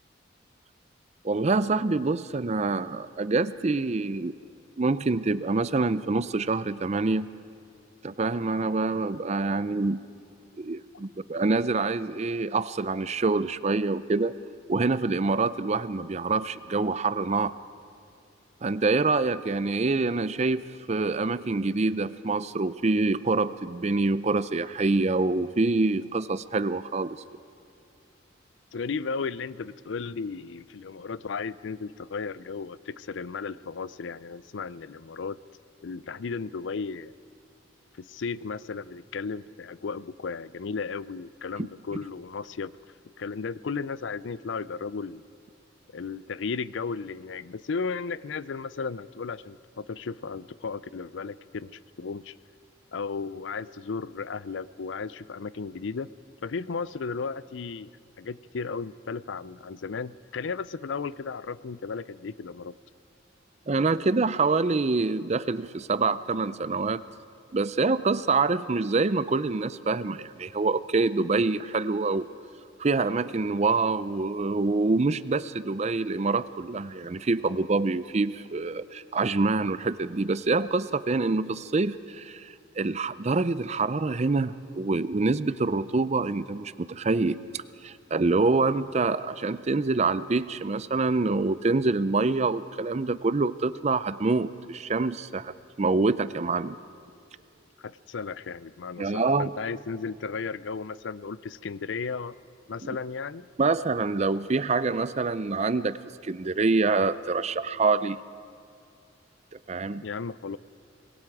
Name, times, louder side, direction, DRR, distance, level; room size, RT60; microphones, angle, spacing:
voice 1, 1.2-4.4 4.8-7.3 8.0-10.0 10.6-14.3 14.7-17.5 18.6-27.2 63.7-67.0 67.5-72.3 72.8-95.5 95.8-96.8 99.0-99.5 103.6-108.2 109.7-110.0, right 3 dB, 35° right, 15 dB, 0.5 m, -26 dB
voice 2, 28.7-35.4 35.8-37.1 38.0-42.8 43.2-45.2 45.9-52.3 52.9-56.1 56.4-57.9 58.2-62.8 97.8-102.4 102.7-103.5 110.0-110.6, left 5 dB, 75° left, 18 dB, 0.5 m, -35 dB
25.5 x 21.5 x 4.8 m, 2.5 s
head